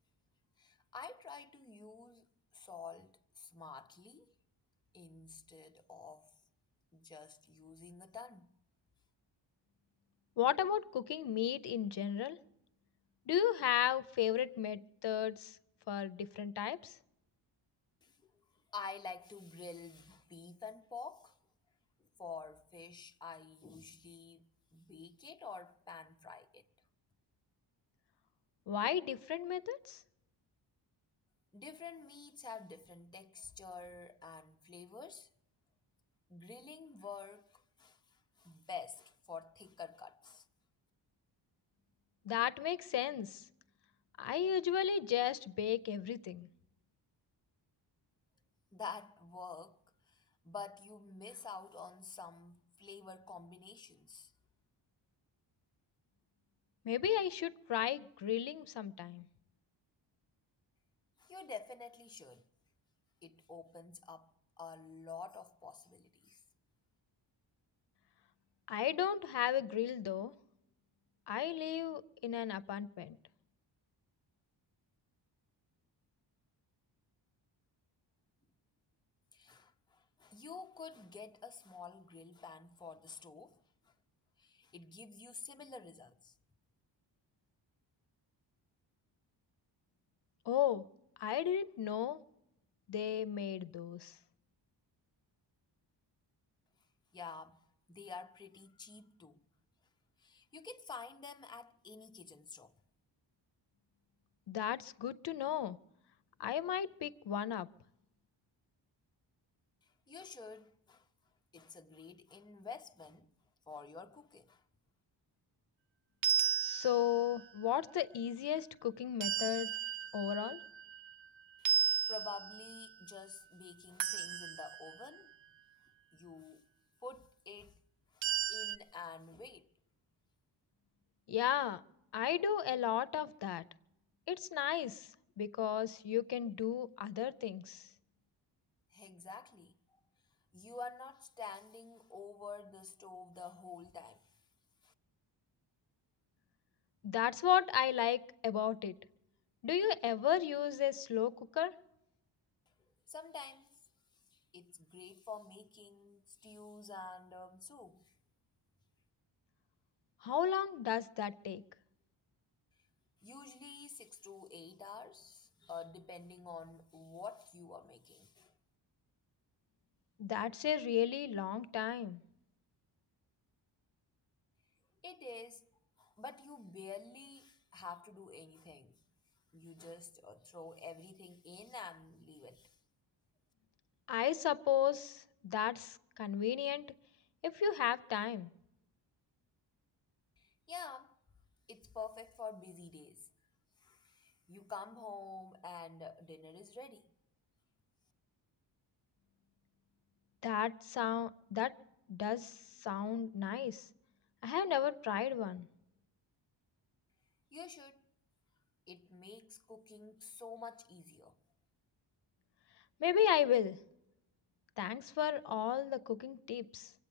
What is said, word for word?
I try to use salt smartly instead of just using a ton. What about cooking meat in general? Do you have favorite methods for different types? I like to grill beef and pork. For fish, I usually bake it or pan fry it. Why different methods? Different meats have different texture and flavors. Grilling work best for thicker cuts. That makes sense. I usually just bake everything. That work, but you miss out on some flavor combinations. Maybe I should try grilling sometime. You definitely should. It opens up a lot of possibilities. I don't have a grill though. I live in an apartment. You could get a small grill pan for the stove. It gives you similar results. Oh, I didn't know they made those. Yeah, they are pretty cheap too. You can find them at any kitchen store. That's good to know. I might pick one up. You should. It's a great investment for your cooking. So, what's the easiest cooking method overall? Probably just baking things in the oven. You put it in and wait. Yeah, I do a lot of that. It's nice because you can do other things. Exactly. You are not standing over the stove the whole time. That's what I like about it. Do you ever use a slow cooker? Sometimes it's great for making stews and um, soup. How long does that take? Usually six to eight hours, uh, depending on what you are making. That's a really long time. It is, but you barely have to do anything. You just uh, throw everything in and leave it. I suppose that's convenient if you have time. Yeah, it's perfect for busy days. You come home and dinner is ready. That sound that does sound nice. I have never tried one. You should. It makes cooking so much easier. Maybe I will. Thanks for all the cooking tips.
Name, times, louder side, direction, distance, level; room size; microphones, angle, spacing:
voice 1, 0.6-2.2 2.5-4.3 4.9-6.3 6.9-8.5 18.0-18.1 18.7-21.4 22.2-24.5 24.7-26.6 31.5-35.3 36.3-38.0 38.4-40.4 48.7-49.8 50.1-54.3 61.2-62.4 63.2-64.3 64.6-66.4 79.3-83.6 84.4-86.3 97.1-97.6 97.9-99.4 100.2-102.7 110.1-111.0 111.5-113.3 113.7-114.6 121.6-121.7 122.0-125.3 126.1-126.7 127.0-127.8 128.1-129.7 138.9-139.7 140.5-144.3 144.8-144.9 153.1-153.7 154.3-158.1 163.2-168.5 175.0-175.6 176.0-179.0 179.5-182.8 190.4-191.1 191.7-193.2 193.8-197.1 207.5-208.0 208.9-211.3, left 5 dB, 10° left, 0.5 m, -49 dB
voice 2, 10.4-12.4 13.3-15.6 15.9-17.0 28.7-30.0 42.2-43.4 44.2-46.5 56.8-59.3 68.7-70.3 71.3-73.2 90.5-90.8 91.2-92.2 92.9-94.1 104.5-105.8 106.4-107.7 116.6-119.7 120.1-120.6 131.3-131.8 132.1-133.6 134.3-135.1 135.4-137.9 147.0-148.9 149.6-151.7 160.2-161.6 170.2-172.2 184.1-186.9 187.4-188.5 200.4-201.7 202.1-203.9 204.4-205.7 213.0-213.8 214.8-216.9, left 10 dB, 60° left, 0.6 m, -34 dB
sound 1, 116.2-117.4 119.2-121.2 121.7-122.9 124.0-125.0 128.2-128.8, right 8 dB, 75° right, 0.7 m, -35 dB
24.5 x 8.4 x 7.0 m
wide cardioid pair, 150°, 45 cm